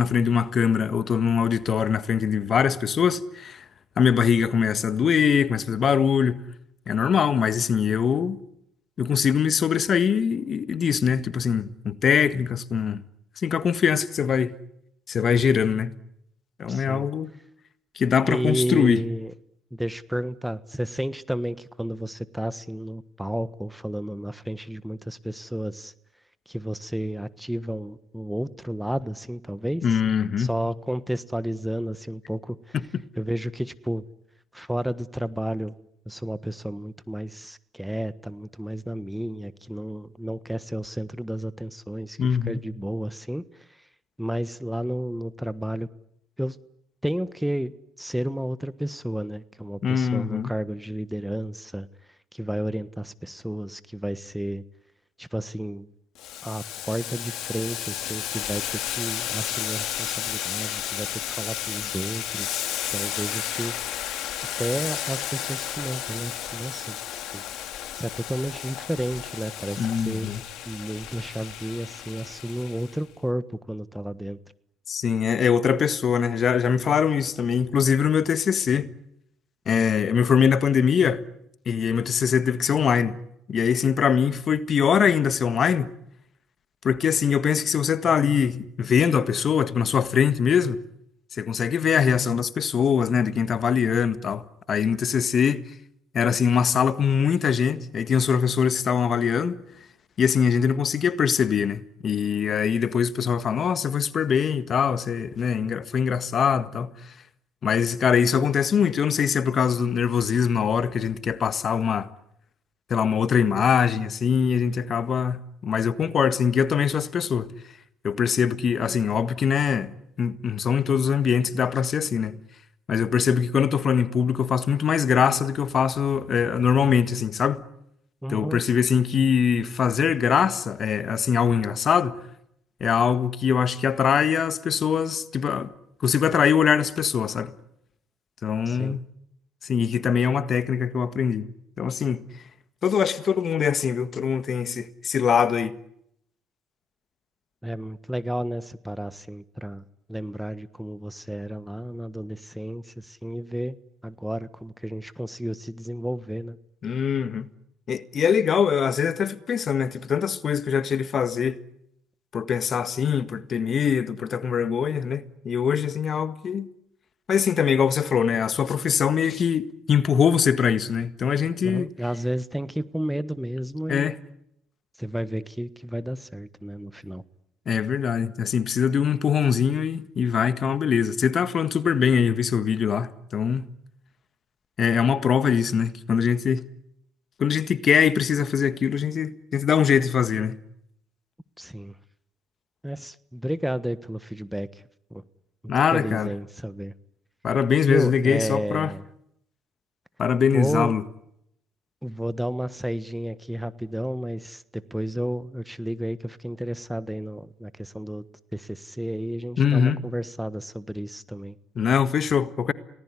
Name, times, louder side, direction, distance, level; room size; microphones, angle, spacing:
voice 1, 0.0-3.7 4.0-6.4 6.9-8.4 9.0-13.0 13.4-14.5 15.1-16.0 16.6-17.3 18.0-19.0 29.8-30.5 32.7-32.8 42.2-42.6 49.8-50.5 69.8-70.4 74.9-78.9 79.7-81.2 81.7-83.2 83.5-85.9 86.8-90.8 91.3-94.4 94.7-95.6 96.1-99.6 100.2-107.1 107.6-112.1 112.9-117.5 118.0-122.4 122.9-127.6 128.3-132.2 132.8-135.7 136.0-137.6 138.4-139.0 139.6-141.5 141.8-142.3 142.8-145.8 156.8-157.5 157.9-161.6 162.3-166.7 167.3-171.9 173.9-174.1 177.7-183.7 184.8-186.7 187.4-190.6 195.7-196.3 197.4-198.9 200.2-201.0 209.6-210.0 211.8-212.7, left 7 dB, 50° left, 1.6 m, -23 dB
voice 2, 16.7-17.1 18.3-19.3 19.7-25.9 26.5-30.0 30.4-32.8 33.2-34.0 34.5-35.7 36.1-42.2 42.4-43.8 44.2-45.9 46.4-46.6 47.0-47.7 48.0-51.9 52.3-54.6 55.2-55.9 56.4-63.7 64.6-67.0 67.3-67.4 68.0-70.3 70.7-74.4 128.2-128.6 138.7-139.0 147.6-153.8 154.0-156.6 171.6-174.1 175.0-177.2 191.6-192.0 192.8-194.8 195.1-195.2 195.6-196.9 197.9-199.0 200.5-200.9 202.0-208.2 208.5-211.6, equal, 5° right, 1.4 m, -31 dB
Boiling, 56.2-73.0, left 12 dB, 70° left, 2.1 m, -33 dB
28.0 x 19.0 x 9.9 m
hypercardioid pair, 60°, 0 cm